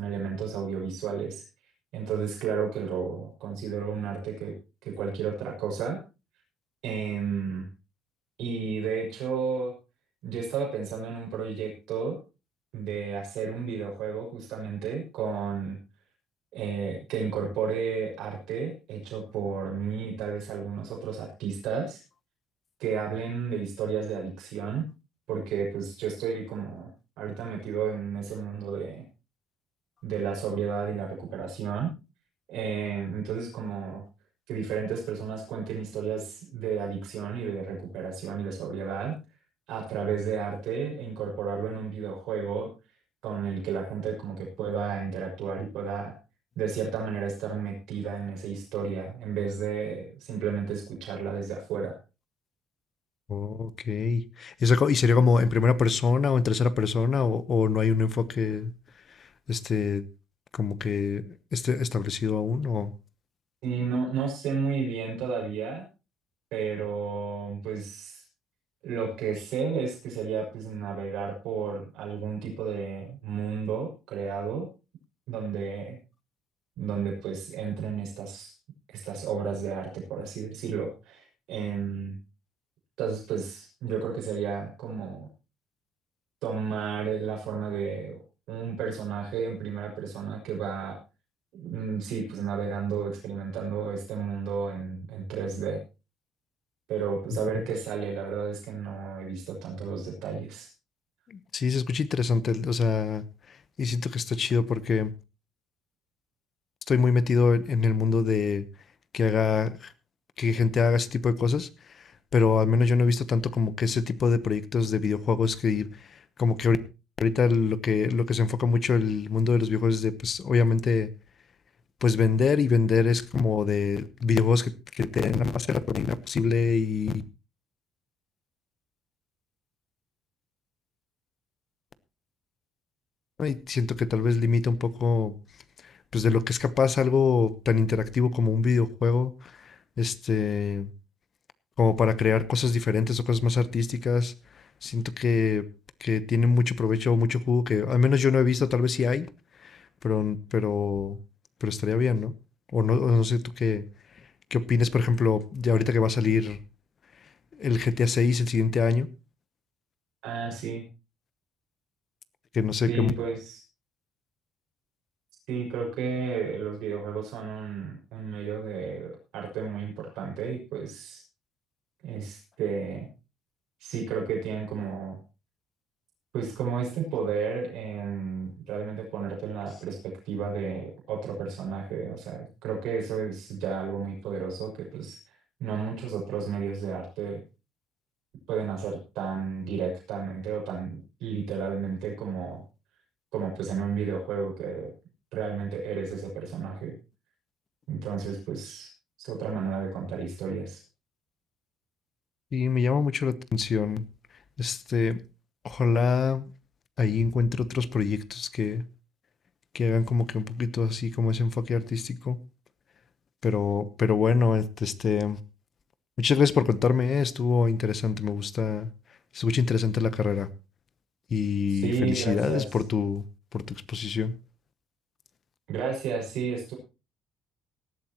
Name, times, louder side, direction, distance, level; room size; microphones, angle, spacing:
voice 1, 0.0-1.4 1.9-4.5 4.8-6.0 6.8-7.7 8.4-9.7 10.2-12.2 12.7-15.8 16.5-22.0 22.8-24.9 25.3-26.9 27.2-29.0 30.0-31.9 32.5-34.0 34.5-39.1 39.7-42.7 43.2-46.1 46.6-52.0 63.6-65.8 66.5-68.2 68.8-74.7 75.3-76.0 76.8-78.5 78.9-82.2 83.0-85.3 86.4-88.2 88.5-91.0 91.5-95.8 96.9-100.7 160.2-160.8 162.9-163.6 165.5-171.2 172.0-173.1 173.8-175.2 176.3-185.2 185.6-187.4 188.5-192.6 193.3-194.9 195.3-196.9 197.9-198.9 199.2-200.8 221.7-222.7 225.7-226.8, right 6 dB, 80° right, 6.1 m, -32 dB
voice 2, 53.3-58.7 59.5-60.0 60.5-62.9 97.3-97.5 101.3-105.1 106.9-108.6 109.1-109.9 110.4-111.7 112.0-116.8 117.2-121.1 122.0-127.1 133.4-135.4 135.8-140.9 141.8-144.3 144.8-145.7 146.0-149.3 149.6-151.2 151.6-152.3 152.7-153.9 154.5-156.6 157.5-159.1 162.5-163.1 202.5-204.0 204.6-205.2 205.6-206.4 207.0-208.8 209.7-212.4 213.4-215.4 216.2-218.9 219.3-220.5 221.3-223.2 223.5-224.3, left 5 dB, 35° left, 1.0 m, -25 dB
18.5 x 13.0 x 3.0 m
cardioid pair, 160°, 0 cm